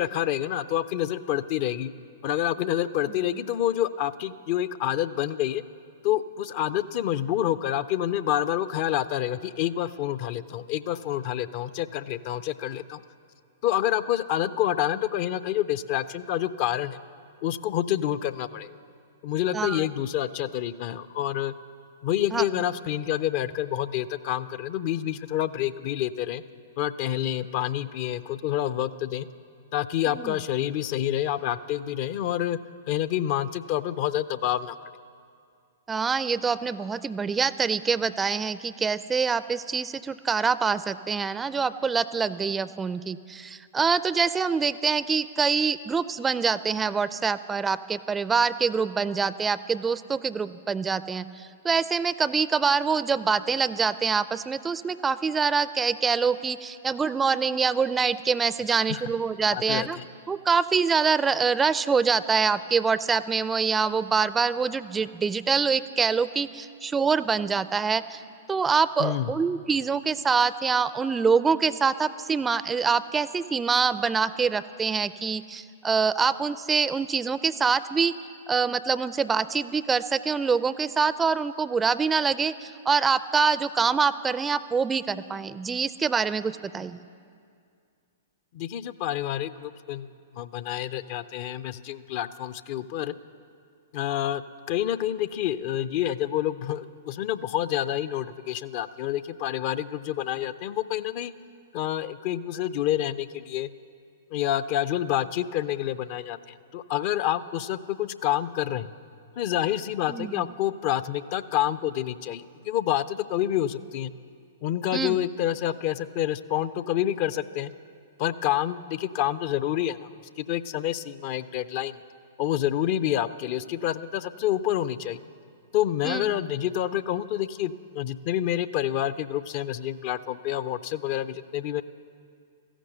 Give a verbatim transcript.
रखा रहेगा ना, तो आपकी नज़र पड़ती रहेगी और अगर आपकी नज़र पड़ती रहेगी तो वो जो आपकी जो एक आदत बन गई है, तो उस आदत से मजबूर होकर आपके मन में बार-बार वो ख़्याल आता रहेगा कि एक बार फ़ोन उठा लेता हूँ, एक बार फ़ोन उठा लेता हूँ, चेक कर लेता हूँ, चेक कर लेता हूँ। तो अगर आपको इस आदत को हटाना है तो कहीं न कहीं जो डिस्ट्रैक्शन का जो कारण है, उसको खुद से दूर करना पड़ेगा। तो मुझे लगता है ये हाँ, एक दूसरा अच्छा तरीका है और वही है कि हाँ, अगर आप स्क्रीन के आगे बैठकर बहुत देर तक काम कर रहे हैं, तो बीच-बीच में थोड़ा ब्रेक भी लेते रहें। थोड़ा टहलें, पानी पिएँ, खुद को थोड़ा वक़्त दें, ताकि आपका हुँ, शरीर भी सही रहे, आप एक्टिव भी रहें और कहीं न कहीं मानसिक तौर पे बहुत ज़्यादा दबाव ना पड़े। हाँ, ये तो आपने बहुत ही बढ़िया तरीके बताए हैं कि कैसे आप इस चीज़ से छुटकारा पा सकते हैं ना, जो आपको लत लग गई है फ़ोन की। अ, तो जैसे हम देखते हैं कि कई ग्रुप्स बन जाते हैं व्हाट्सएप पर, आपके परिवार के ग्रुप बन जाते हैं, आपके दोस्तों के ग्रुप बन जाते हैं। तो ऐसे में कभी-कभार वो जब बातें लग जाते हैं आपस में, तो उसमें काफ़ी ज़्यादा कह कह लो कि या गुड मॉर्निंग या गुड नाइट के मैसेज आने शुरू हो जाते आते हैं ना, रहते हैं। वो काफ़ी ज़्यादा र रश हो जाता है आपके व्हाट्सएप में वो या वो बार-बार वो जो डि डिजिटल एक कह लो कि शोर बन जाता है। तो आप हुँ। उन चीज़ों के साथ या उन लोगों के साथ आप सीमा अ, आप कैसे सीमा बना के रखते हैं कि अ, आप उनसे उन चीज़ों के साथ भी अ, मतलब उनसे बातचीत भी कर सकें उन लोगों के साथ और उनको बुरा भी ना लगे और आपका जो काम आप कर रहे हैं, आप वो भी कर पाएँ? जी, इसके बारे में कुछ बताइए। देखिए, जो पारिवारिक ग्रुप्स बन अ, बनाए र जाते हैं मैसेजिंग प्लेटफ़ॉर्म्स के ऊपर अ, कहीं न कहीं देखिए अ, ये है जब वो लोग उसमें ना बहुत ज़्यादा ही नोटिफ़िकेशंस आती हैं और देखिए पारिवारिक ग्रुप जो बनाए जाते हैं वो कहीं न कहीं अ, एक एक-दूसरे से जुड़े रहने के लिए या कैजुअल बातचीत करने के लिए बनाए जाते हैं। तो अगर आप उस वक़्त पे कुछ काम कर रहे हैं, तो ज़ाहिर-सी बात है कि हुँ। आपको प्राथमिकता काम को देनी चाहिए क्योंकि वो बातें तो कभी भी हो सकती हैं। उनका जो हुँ, एक तरह से आप कह सकते हैं रिस्पॉन्ड तो कभी भी कर सकते हैं। पर काम देखिए काम तो ज़रूरी है ना, उसकी तो एक समय सीमा, एक डेडलाइन और वो ज़रूरी भी है आपके लिए, उसकी प्राथमिकता सबसे ऊपर होनी चाहिए। तो मैं अगर हुँ, निजी तौर पे कहूँ तो देखिए जितने भी मेरे परिवार के ग्रुप्स हैं मैसेजिंग प्लेटफ़ॉर्म पे या व्हाट्सएप वगैरह के जितने भी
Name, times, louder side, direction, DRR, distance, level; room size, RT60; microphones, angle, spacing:
voice 1, 0.0-1.9 2.2-5.6 6.0-13.0 13.6-17.0 17.4-18.7 19.2-21.5 22.0-26.4 26.8-29.3 29.7-32.6 32.9-34.9 58.9-59.1 59.5-60.0 69.0-69.3 88.5-90.1 90.3-93.1 93.9-101.3 101.7-103.7 104.3-108.9 109.4-114.1 114.6-117.7 118.2-120.1 120.4-122.0 122.4-125.2 125.7-131.8, left 12 dB, 45° left, 14 dB, 0.4 m, -28 dB
voice 2, 19.5-19.9 22.3-22.5 30.1-30.3 35.9-60.0 60.3-68.2 68.5-78.1 78.5-87.0 110.1-110.5 114.9-115.2 126.0-126.3, right 5 dB, 15° right, 15 dB, 0.4 m, -25 dB
14.5 x 11.0 x 7.8 m, 2.3 s
figure-of-eight pair, 110°, 0 cm